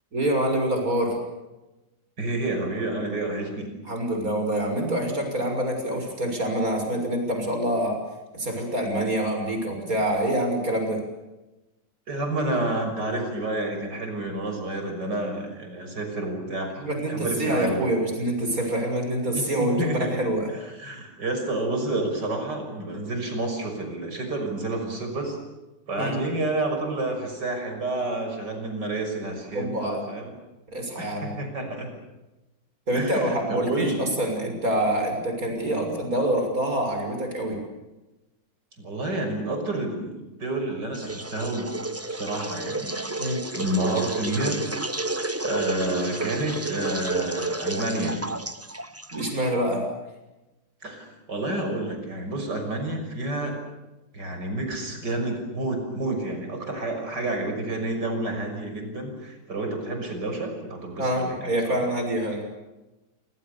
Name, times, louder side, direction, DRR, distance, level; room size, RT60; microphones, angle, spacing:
voice 1, 0.1-1.2 3.9-8.0 8.3-11.0 16.8-20.5 26.0-26.2 29.5-30.0 30.7-31.4 32.9-37.6 43.2-43.4 49.1-49.8 61.0-62.5, right 1 dB, 50° right, 3 dB, 6.9 m, -26 dB
voice 2, 2.2-3.7 12.1-16.7 17.1-17.9 19.3-20.2 20.5-25.4 25.9-30.3 31.0-31.9 32.9-34.0 35.7-35.9 38.8-41.7 42.1-43.0 43.5-44.6 45.4-48.2 50.8-53.6 54.1-61.8, right 2 dB, 70° right, 4 dB, 6.8 m, -29 dB
sound 1, 40.9-49.5, right 2 dB, 10° right, 0.8 m, -31 dB
28.5 x 25.5 x 6.9 m, 1.0 s
omnidirectional pair, 1.9 m